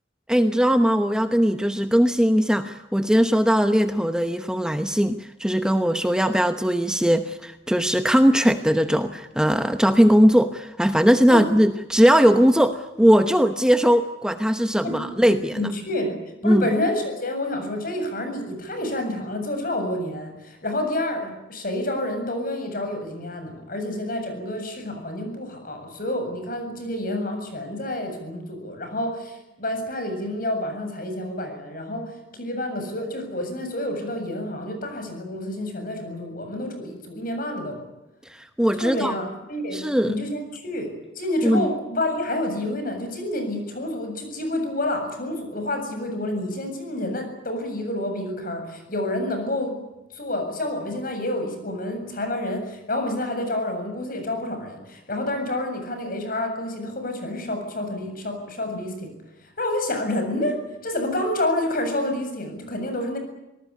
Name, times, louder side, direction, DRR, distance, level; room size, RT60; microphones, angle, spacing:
voice 1, 0.3-15.7 16.4-16.6 38.2-39.1 39.7-40.1 41.4-41.7, equal, 5° right, 8 dB, 0.9 m, -19 dB
voice 2, 14.8-37.8 38.8-49.8 50.1-59.1 59.4-60.6 60.8-63.2, left 1 dB, 50° left, 6 dB, 7.5 m, -29 dB
26.0 x 19.0 x 8.4 m, 0.94 s
head